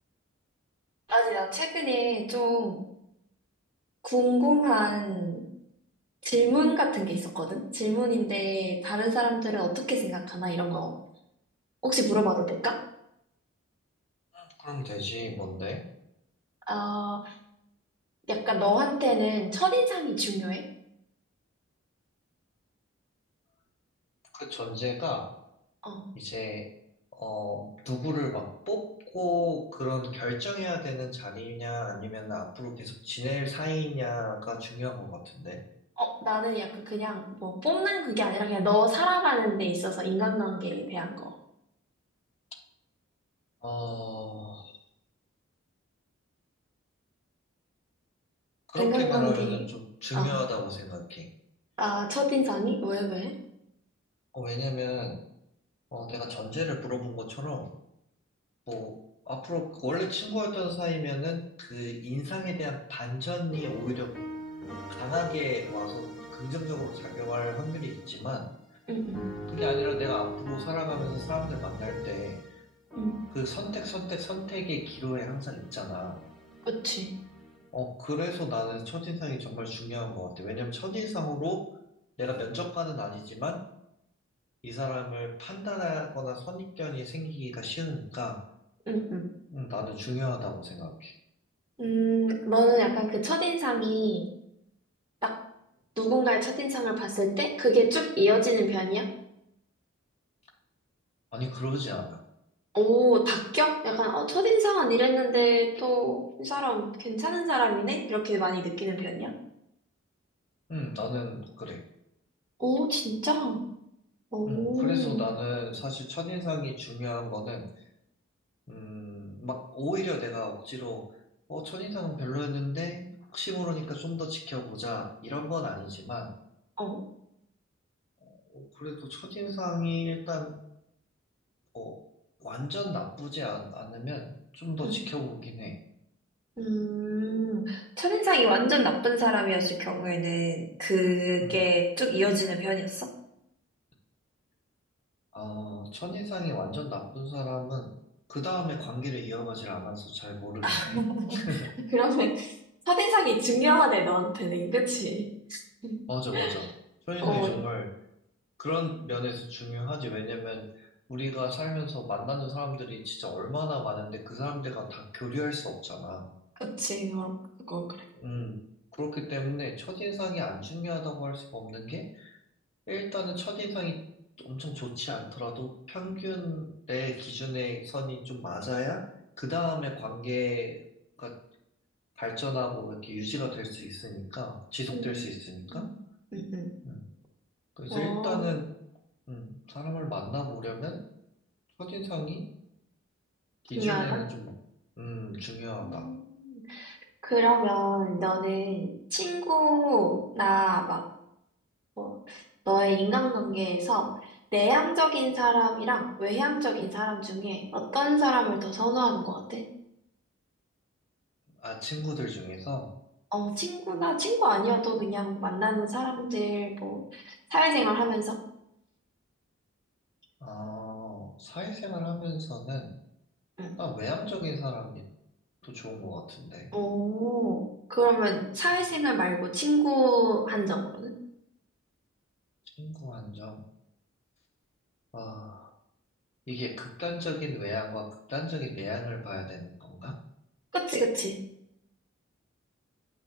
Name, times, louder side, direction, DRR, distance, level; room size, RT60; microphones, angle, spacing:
voice 1, 1.1-2.8 4.0-5.4 6.2-10.9 11.8-12.8 16.7-17.3 18.3-20.6 25.8-26.0 36.0-41.3 48.8-49.6 50.1-50.3 51.8-53.3 68.9-69.2 73.0-73.1 76.7-77.1 88.9-89.2 91.8-94.2 95.2-95.3 96.0-99.1 102.7-109.3 112.6-113.6 114.3-115.2 126.8-127.0 134.8-134.9 136.6-143.1 150.6-151.5 151.9-152.5 152.9-156.0 156.3-156.6 157.2-157.6 166.6-167.3 167.7-167.9 184.9-185.1 185.7-185.9 186.3-186.7 187.9-188.4 193.8-194.2 195.8-197.0 197.2-201.0 202.0-209.6 213.3-218.4 223.6-223.7 226.7-227.6 227.9-231.1 240.7-241.4, right 1 dB, 25° right, 0 dB, 1.0 m, -26 dB
voice 2, 14.3-15.9 24.3-25.3 26.1-26.7 27.2-35.6 43.6-44.7 48.7-51.3 54.3-55.2 55.9-57.7 58.7-59.0 59.3-64.1 64.9-68.5 69.5-72.4 73.3-76.2 77.7-81.6 82.2-83.6 84.6-88.4 89.5-91.2 101.3-102.2 110.7-111.8 114.4-117.7 118.7-121.0 121.5-126.3 128.2-130.5 131.7-132.0 132.4-135.8 141.4-141.6 145.3-147.9 148.3-151.0 151.3-151.7 156.1-156.7 157.1-157.9 158.6-166.3 168.1-168.6 169.0-172.4 172.9-174.0 174.4-179.1 179.4-180.9 181.2-181.3 182.2-185.9 186.8-187.0 187.8-188.7 189.3-191.0 191.8-192.5 193.7-194.5 195.0-196.1 211.6-212.9 220.4-222.9 223.8-225.1 225.6-226.7 232.8-233.6 235.1-235.7 236.5-240.2, left 2 dB, 35° left, 1 dB, 0.8 m, -34 dB
sound 1, 63.5-68.4 68.9-72.6 72.9-77.7, equal, ahead, 0.9 m, -40 dB
8.8 x 3.2 x 5.7 m, 0.77 s
head